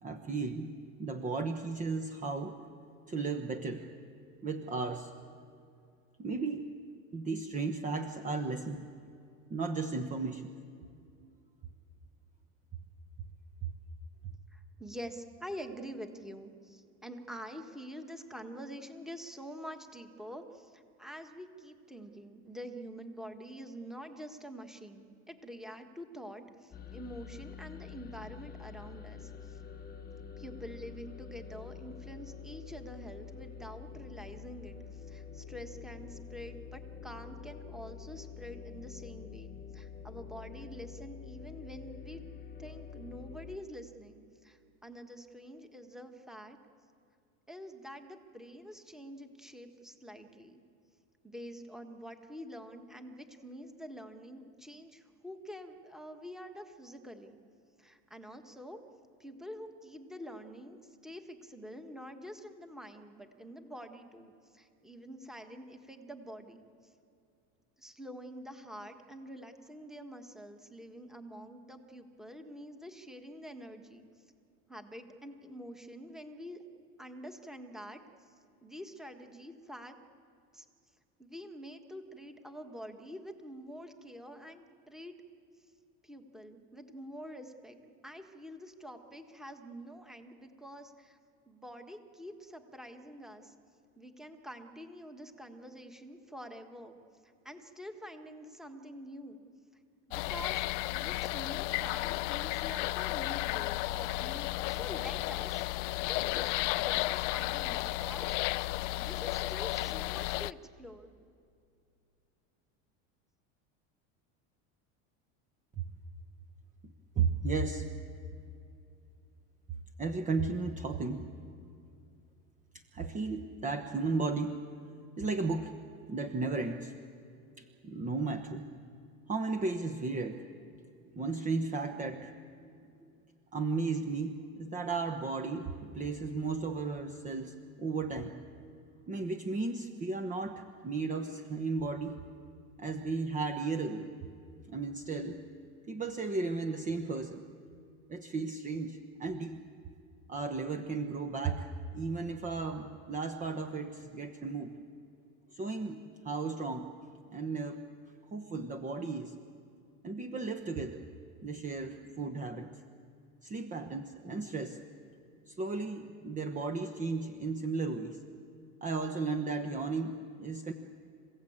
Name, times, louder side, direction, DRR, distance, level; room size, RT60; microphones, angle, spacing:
voice 1, 0.0-0.7 1.0-2.6 3.1-3.9 4.4-5.1 6.2-6.7 7.1-8.9 9.5-10.5 13.6-13.7 14.2-14.3 115.8-115.9 116.8-117.9 120.0-121.2 122.9-124.6 125.2-125.8 126.1-126.9 127.6-128.7 129.3-130.4 131.1-132.3 133.5-138.4 139.1-142.2 142.8-144.1 144.7-145.4 145.9-147.4 148.1-149.6 150.3-154.7 155.5-156.9 157.3-157.8 158.3-159.3 160.0-161.1 161.4-162.7 163.4-164.8 165.5-168.2 168.8-170.7, right 4 dB, 20° right, 6 dB, 1.0 m, -35 dB
voice 2, 14.5-29.6 30.4-42.2 42.6-46.6 47.5-50.6 51.2-57.4 57.8-58.8 59.2-66.6 67.8-74.0 74.7-76.6 77.0-78.0 78.6-79.9 80.5-80.6 81.2-85.2 86.0-87.8 88.0-91.2 91.5-93.5 94.0-97.0 97.2-99.4 100.1-100.6 100.9-108.4 108.7-111.1, equal, ahead, 5 dB, 1.6 m, -47 dB
sound 1, 26.7-43.6, left 6 dB, 25° left, 1.1 m, -47 dB
sound 2, 100.1-110.5, left 19 dB, 75° left, 0.6 m, -33 dB
28.0 x 16.5 x 8.8 m, 2.5 s
supercardioid pair, 135°, 36 cm